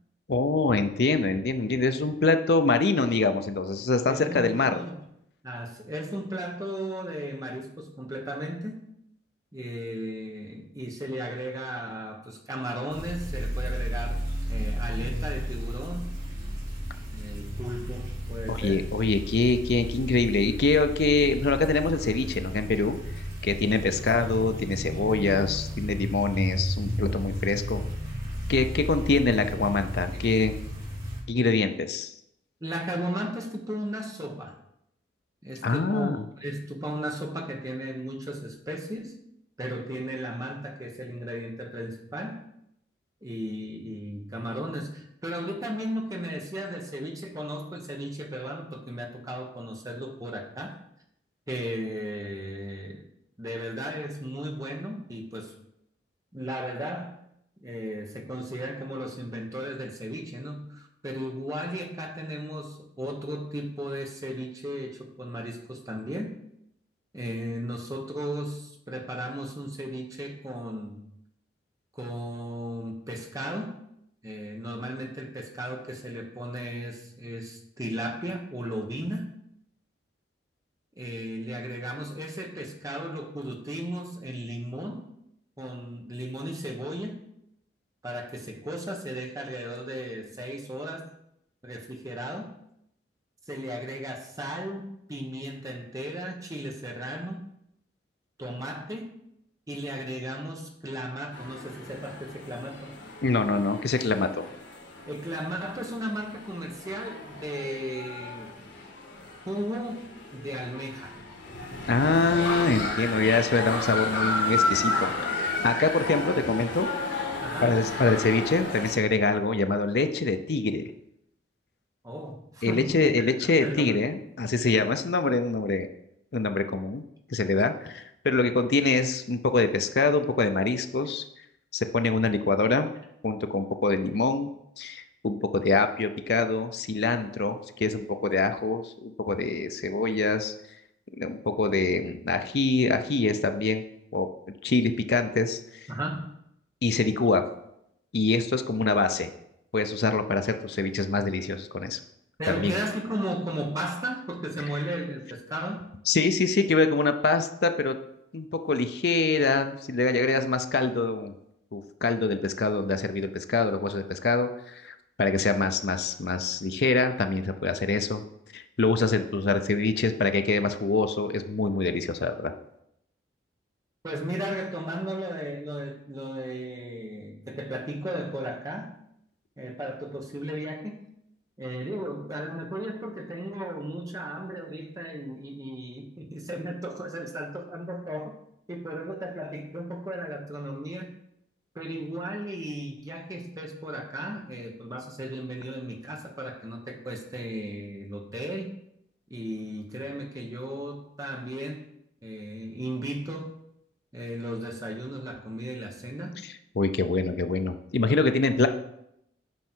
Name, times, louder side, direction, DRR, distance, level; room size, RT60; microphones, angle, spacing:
voice 1, 0.3-4.8 18.5-23.0 23.4-27.8 28.5-30.6 31.3-32.1 35.6-36.2 103.2-104.4 111.9-116.9 117.6-120.8 122.6-125.9 126.3-127.0 127.3-131.2 131.7-132.9 133.2-134.5 134.8-140.5 141.2-143.8 144.1-144.3 144.6-145.6 146.8-147.4 148.1-149.3 149.7-152.0 152.5-152.8 156.1-158.0 158.3-161.3 161.7-168.2 168.5-172.5 206.8-208.7, left 3 dB, 60° left, 10 dB, 0.5 m, -25 dB
voice 2, 4.1-5.0 5.4-8.9 9.5-14.2 14.5-16.2 17.1-18.8 32.6-34.6 35.4-39.1 39.6-42.4 43.2-50.7 51.5-53.0 53.4-55.5 56.3-57.2 57.6-66.4 67.1-71.1 71.9-73.8 74.2-79.3 81.0-85.1 85.6-87.2 88.0-91.1 91.6-92.5 93.5-97.4 98.4-99.1 99.7-103.0 105.1-108.5 109.5-110.0 110.3-111.2 117.4-117.8 122.0-123.1 123.4-124.0 145.9-146.3 152.4-155.9 174.0-178.9 179.6-181.0 181.6-188.3 188.7-191.1 191.7-198.7 199.3-201.9 202.2-203.5 204.1-206.4, equal, 20° right, 2 dB, 1.1 m, -35 dB
sound 1, 12.9-31.2, equal, 45° right, 3.8 m, -33 dB
sound 2, 101.3-119.0, left 2 dB, 80° left, 2.1 m, -33 dB
9.4 x 5.7 x 4.5 m, 0.76 s
head